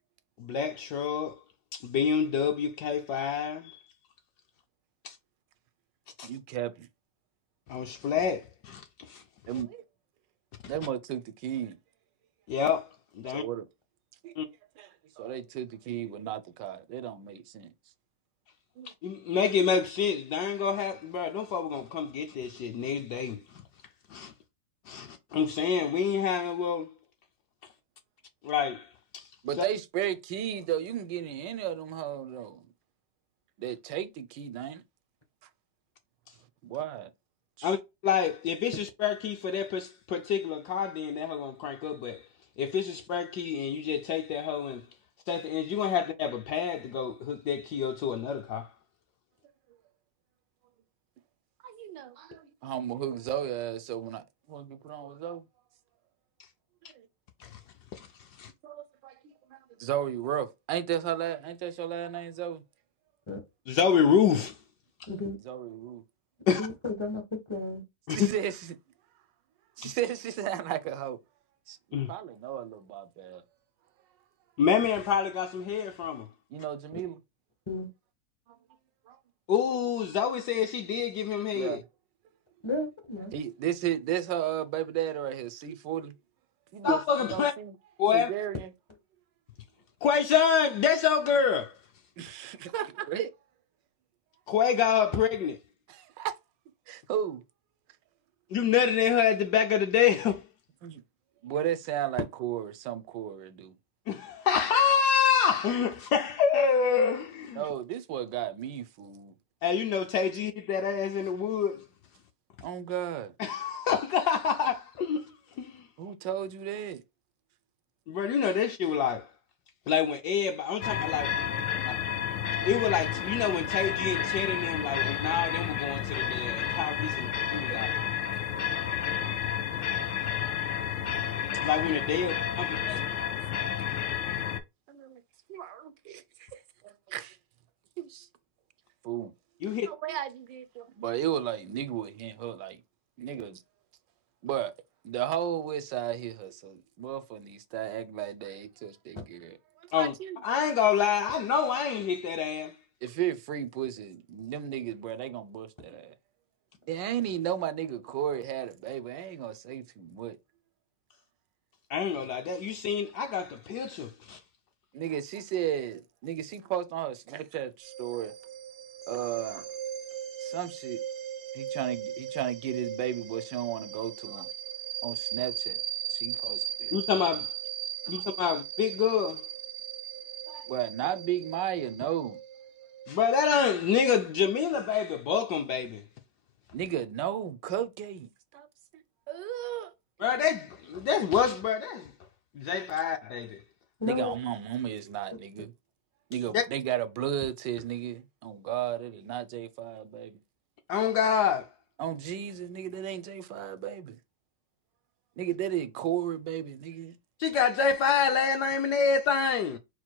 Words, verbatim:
Black Truck, B M W K five. You capping. On Splat. Them, they must took the key. Yep. So, what a, so they took the key but not the car. They don't make sense. You make it make sense. They ain't gonna have, bro. Them folks gonna come get that shit next day. I'm saying we ain't having well, right. But so, they spare keys though. You can get in any of them hoes though. They take the key, ain't it? Why? I'm like, if it's a spare key for that particular car, then that hoe gonna crank up. But if it's a spare key and you just take that hoe and stuff it in, you're gonna have to have a pad to go hook that key up to another car. I'm gonna hook Zoe ass so when I want to put on with Zoe. Zoe Ruff. Ain't that her last, ain't that your last name, Zoe? Zoe Roof. Zoe Roof. she said she, she said she sound like a hoe. She mm. probably know a little about that. Mammy probably got some hair from her. You know Jamila? Mm. Ooh, Zoe said she did give him head. Yeah. He, this is this her uh, baby daddy right here, C forty. You know, I'm fucking playing, boy. Quayshawn, that's your girl. Quay got her pregnant. Who? You nutted in her at the back of the dam. Boy, that sound like Corey, some Corey do. No, this what got me fool. Hey, you know Tay G hit that ass in the woods. Oh God. Oh God. Who told you that? Bro, you know that shit was like, like when everybody, I'm talking about like, like it was like, you know when Tay G and Chet and them, like when now them were going to the dead, Tyrese and he was like, like when the dead, I'm like, fool. You hit. But it was like nigga would hit her like niggas. But the whole West Side hit her, so motherfucker need to start acting like they ain't touched that girl. Um, I ain't gonna lie, I know I ain't hit that ass. If it free pussy, them niggas, bro, they gonna bust that ass. Yeah, I ain't even know my nigga Corey had a baby. I ain't gonna say too much. I ain't gonna lie, that you seen? I got the picture. Nigga, she said, nigga, she posted on her Snapchat story. Uh, some shit. He trying to he trying to get his baby, but she don't want to go to him on Snapchat. She posted it. You talking about you talking about big girl? But not Big Maya, no. But that ain't nigga Jamila baby, Buckham baby. Nigga, no Cupcake. Stop saying. Bro, that that's what's bro. That's J five baby. Nigga, on my mama is not nigga. Nigga, that, they got a blood test, nigga. On God, it is not J five baby. On God. On Jesus, nigga, that ain't J five baby. Nigga, that is Corey baby, nigga. She got J five last name and everything.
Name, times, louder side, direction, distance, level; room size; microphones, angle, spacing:
voice 1, 0.4-1.3 1.8-3.7 6.2-6.3 7.7-8.8 12.5-12.8 13.2-13.4 14.4-14.5 19.0-23.4 24.1-24.3 24.9-26.9 28.4-28.8 29.1-29.2 37.6-37.8 38.0-42.2 42.6-44.8 45.3-48.7 58.4-58.5 63.7-64.5 66.5-66.6 68.1-68.2 69.8-69.9 71.9-72.1 74.6-76.3 79.5-81.8 86.8-87.5 88.0-88.3 90.0-91.7 94.5-95.5 98.5-100.4 104.1-107.6 109.6-111.8 113.4-115.2 115.6-115.8 118.1-119.2 119.9-121.3 122.7-127.9 131.6-133.0 139.6-139.9 149.9-150.1 150.4-152.7 161.9-164.4 176.9-177.5 178.1-179.4 183.1-186.0 190.2-192.1 192.6-193.6 196.5-196.6 200.9-201.7 207.4-209.8, left 7 dB, 70° left, 1.1 m, -27 dB
voice 2, 6.2-6.9 9.5-9.8 10.7-11.8 13.2-13.7 14.2-14.3 14.8-17.7 18.8-18.9 29.4-32.7 33.6-34.8 36.6-37.1 37.6-37.8 51.6-55.5 56.9-57.1 58.6-59.1 59.5-62.6 65.4-66.0 68.1-68.8 69.8-71.2 71.7-73.4 76.5-77.2 79.1-79.2 81.5-81.9 83.3-86.1 86.7-87.8 88.1-88.7 92.2-93.3 95.9-96.4 96.9-97.4 100.8-101.0 101.4-103.8 107.5-109.4 112.6-113.3 116.0-117.0 121.1-121.7 122.6-122.7 127.7-127.8 132.1-132.4 133.0-133.4 133.8-133.9 134.9-135.2 135.5-137.4 138.0-138.3 139.0-139.3 139.7-142.8 143.2-143.6 144.4-144.7 145.0-150.4 153.0-156.1 156.9-160.4 164.9-168.3 169.1-169.7 170.4-171.0 171.5-174.5 175.0-175.8 176.1-176.9 178.1-178.2 180.5-182.4 184.7-184.8 186.7-188.7 188.9-189.9 194.0-195.7 196.3-200.4 202.0-204.2 205.4-207.2, right 11 dB, 85° right, 1.3 m, -34 dB
voice 3, 65.1-65.4 66.5-67.8 76.9-77.0 77.7-77.9 82.6-83.4 194.0-194.4, left 2 dB, 45° left, 0.3 m, -33 dB
sound 1, 120.8-134.6, left 10 dB, 90° left, 1.3 m, -31 dB
sound 2, 167.8-184.1, right 12 dB, 70° right, 0.9 m, -38 dB
4.5 x 2.1 x 4.4 m
omnidirectional pair, 1.9 m